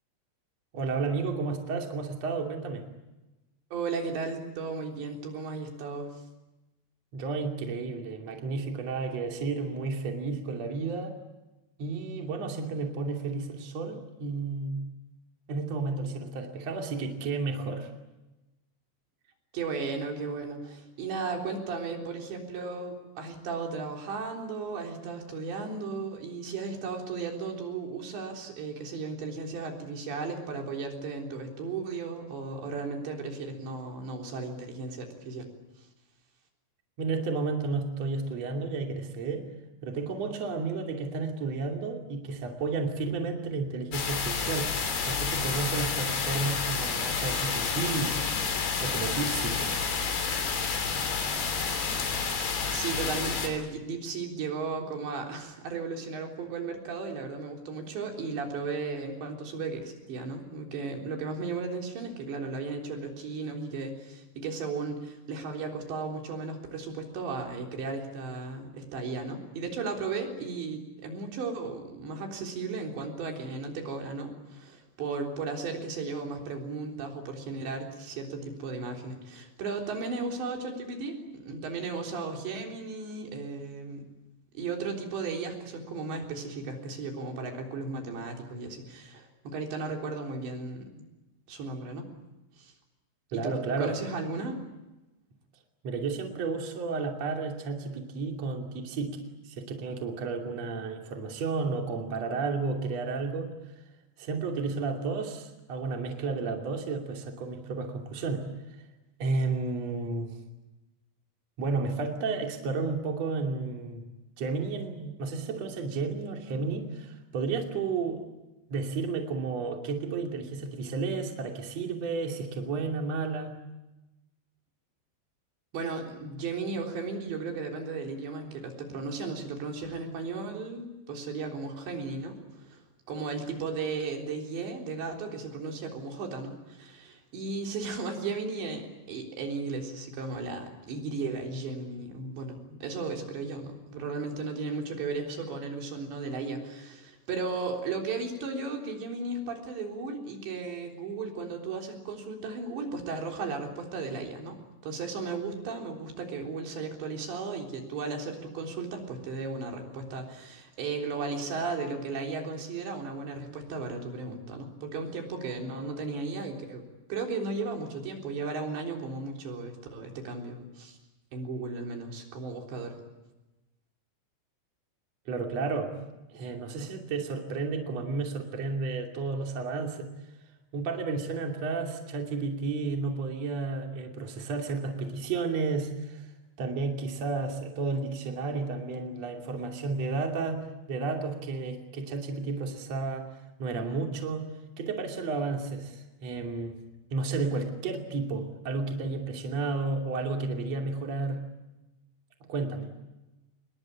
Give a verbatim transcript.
Hola, hola amigo, ¿cómo estás? ¿Cómo has estado? Cuéntame. Hola, ¿qué tal? Todo muy bien. ¿Tú cómo has estado? Yo increíble, magnífico, nada que decir, muy feliz con la vida y bueno, siempre me pone feliz el sol y en este momento el cielo está despejado, así que qué mejor. Qué bueno, qué bueno. Y nada, cuéntame, por ejemplo, ¿has estado trabajando? ¿Has estado estudiando? Y si has estado estudiando, ¿tú usas, eh, qué sé yo, inteligencias artificiales para apoyarte en tus estudios? ¿O, o realmente prefieres no, no usar inteligencia artificial? Mira, en este momento no estoy estudiando, ya egresé, pero tengo muchos amigos de que están estudiando y que se apoyan firmemente en la inteligencia artificial. No sé si conoces las plataformas como ChatGPT o como DeepSeek. Sí, totalmente. El DeepSeek llegó como a, a revolucionar un poco el mercado y la verdad me gustó mucho y la probé en cuanto supe que existía, ¿no? Porque lo que más me llamó la atención es que, claro, lo habían hecho los chinos y que, y que según les había costado mucho menos presupuesto a, eh, crear esta, esta I A, ¿no? Y de hecho la probé y es mucho más accesible en cuanto a que no te cobra, ¿no? por, por hacer, qué sé yo, más preguntas o por generar cierto tipo de imágenes. Pero también he usado ChatGPT, también he usado Gemini eh, y otro tipo de I As que son como más específicas, qué sé yo, como para cálculos matemáticos y así. Aunque ahorita no recuerdo muy bien su nombre, ¿no? ¿Y tú? Claro, claro. ¿Conoces alguna? Mira, yo siempre uso a la par ChatGPT con DeepSeek. Si es que tengo que buscar alguna información o comparar algo, crear algo, siempre utilizo las dos, hago una mezcla de las dos y después saco mis propias conclusiones. Em, bueno, me falta explorar un poco en Gemini, en- no sé si se pronuncia Gemini o Gemini. ¿Podrías tú decirme como qué tipo de inteligencia artificial es, para qué sirve, si es que es buena, mala? Bueno, Gemini o Gemini yo creo que depende del idioma en que lo estés pronunciando. Si lo pronuncias en español, pues sería como Gemini, ¿no? Como el tipo de, de Y, de gato, que se pronuncia como J, ¿no? Y se llama Gemini en, en inglés, así como la Y, Gemini. Bueno, eso, eso creo yo, ¿no? Probablemente no tiene mucho que ver eso con el uso no de la I A. Pero lo que he visto yo, que Gemini es parte de Google y que Google, cuando tú haces consultas en Google, pues te arroja la respuesta de la I A, ¿no? Entonces eso me gusta, me gusta que Google se haya actualizado y que tú al hacer tus consultas, pues te dé una respuesta eh, globalizada de lo que la I A considera una buena respuesta para tu pregunta, ¿no? Porque es un tiempo que no, no tenía I A y que creo que no lleva mucho tiempo, llevará un año como mucho esto, este cambio en Google al menos, como buscador. Claro, claro. Eh, no sé si te sorprenden como a mí me sorprende todos los avances. Un par de versiones atrás, ChatGPT no podía eh, procesar ciertas peticiones, también quizás eh, todo el diccionario y también la información de data, de datos que, que ChatGPT procesaba no era mucho. ¿Qué te parecen los avances? Em, no sé, de cualquier tipo, algo que te haya impresionado o algo que debería mejorar. Cuéntame.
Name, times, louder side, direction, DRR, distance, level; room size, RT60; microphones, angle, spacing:
voice 1, 0.7-2.9 7.1-11.2 11.8-14.8 15.5-17.9 37.0-39.5 39.8-48.2 48.8-49.7 93.3-94.0 95.8-99.2 99.5-103.5 104.2-108.5 109.2-110.3 111.6-114.0 114.4-118.2 118.7-123.6 175.3-175.9 176.3-180.1 180.7-186.3 186.6-193.3 193.6-194.5 194.8-196.8 197.1-201.4 202.5-202.9, right 4 dB, 40° right, 2 dB, 3.4 m, -32 dB
voice 2, 3.7-6.2 19.5-35.5 52.7-84.0 84.5-90.9 91.5-92.0 92.6-92.7 93.3-94.6 125.7-132.8 133.1-154.6 154.8-166.8 167.1-171.0 171.3-173.0, right 4 dB, 80° right, 2 dB, 5.9 m, -35 dB
sound 1, 43.9-53.5, left 5 dB, 65° left, 5.4 m, -30 dB
26.5 x 22.0 x 8.8 m, 1.0 s
omnidirectional pair, 5.0 m